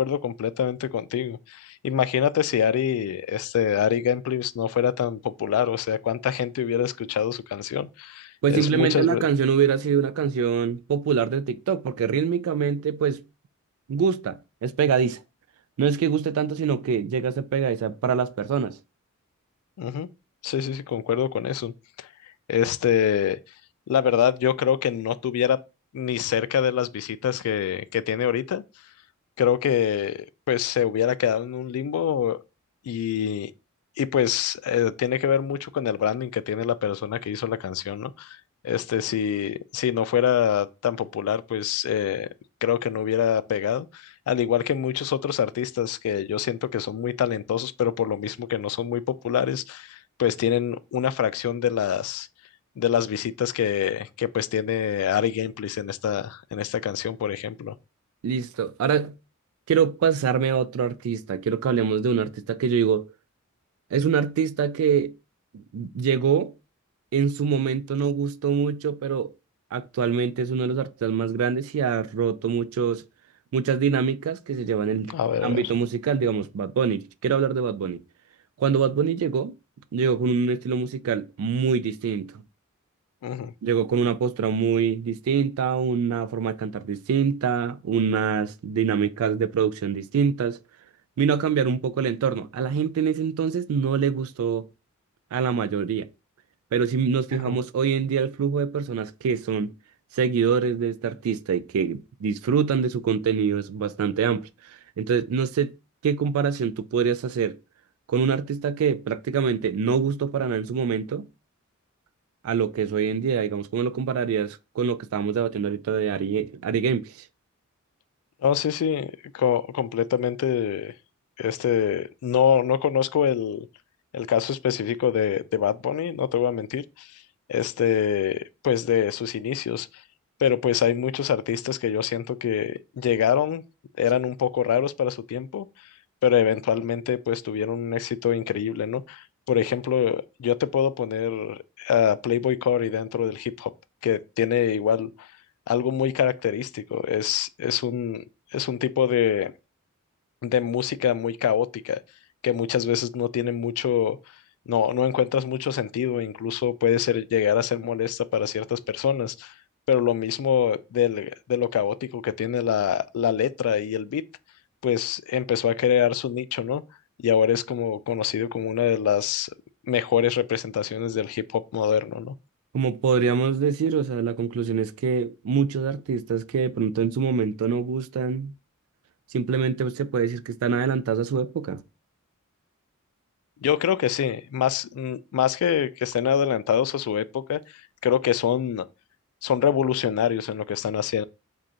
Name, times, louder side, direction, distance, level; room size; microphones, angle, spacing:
voice 1, 0.0-9.2 19.8-20.1 20.4-21.7 22.0-22.1 22.5-23.4 23.9-25.6 25.9-28.6 29.4-32.4 32.9-33.5 34.0-38.4 38.6-42.3 42.6-52.3 52.8-57.7 75.1-75.6 83.2-83.5 97.3-97.6 118.4-120.9 121.4-123.7 124.1-127.1 127.5-129.9 130.4-133.6 134.0-135.7 136.2-143.7 144.0-145.3 145.7-148.2 148.5-149.5 150.4-152.0 152.4-154.2 154.7-159.5 159.9-164.2 164.8-166.8 167.2-169.5 169.9-172.3 183.6-187.6 188.0-188.9 189.4-191.2, left 9 dB, 85° left, 0.3 m, -25 dB
voice 2, 8.4-13.2 13.9-15.2 15.8-18.8 58.2-59.1 59.7-63.1 63.9-65.1 65.7-66.5 67.1-69.3 69.7-73.0 73.5-75.1 75.4-78.0 78.6-79.5 79.9-82.3 83.6-90.6 91.2-94.7 95.3-96.1 96.7-99.7 100.1-104.5 105.0-105.7 106.0-107.6 108.1-111.3 112.4-117.1 172.7-178.5 179.3-181.8, right 7 dB, 75° right, 0.3 m, -24 dB
4.9 x 2.3 x 2.8 m
head